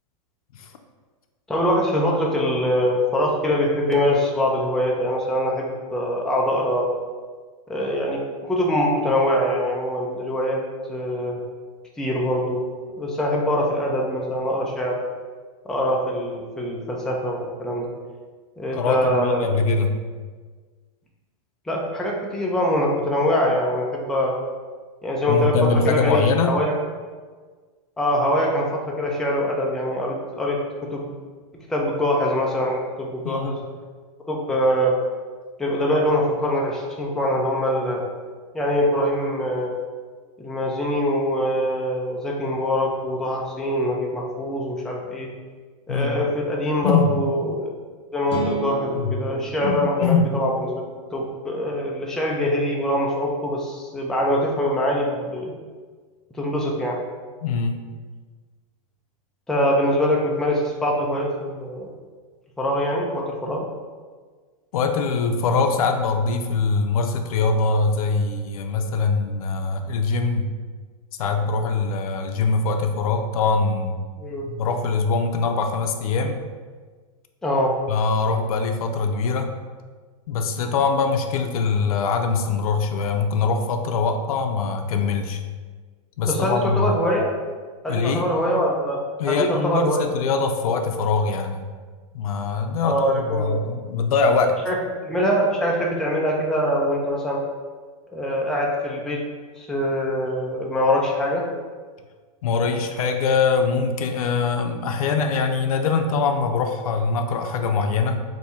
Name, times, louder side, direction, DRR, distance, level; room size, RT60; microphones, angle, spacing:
voice 1, 1.5-6.9 7.7-10.6 10.9-11.4 12.0-12.6 13.0-15.0 15.7-17.9 18.6-19.5 21.7-24.4 25.0-26.7 28.0-30.6 30.9-31.1 31.7-33.5 34.3-34.9 35.6-38.0 38.5-39.7 40.4-45.3 45.9-47.7 48.1-50.8 51.1-55.5 56.4-57.0 59.5-61.9 62.6-63.7 74.2-74.5 77.4-77.7 86.3-87.3 87.8-89.0 89.3-90.1 92.8-93.6 94.7-94.8 95.0-97.4 98.1-99.2 99.6-101.5, equal, 5° left, -2 dB, 0.4 m, -23 dB
voice 2, 18.7-19.9 25.3-26.6 33.2-33.6 45.9-46.2 46.8-47.1 48.9-49.2 49.6-50.3 57.4-57.8 64.7-70.5 71.2-74.0 74.5-76.4 77.9-79.5 80.3-85.4 86.2-87.0 87.9-88.3 89.2-91.7 92.1-94.6 102.4-108.2, left 4 dB, 85° left, 5 dB, 0.5 m, -23 dB
sound 1, 48.3-51.6, right 3 dB, 60° right, 0.8 m, -35 dB
3.5 x 2.6 x 4.2 m, 1.5 s
supercardioid pair, 145°, 18 cm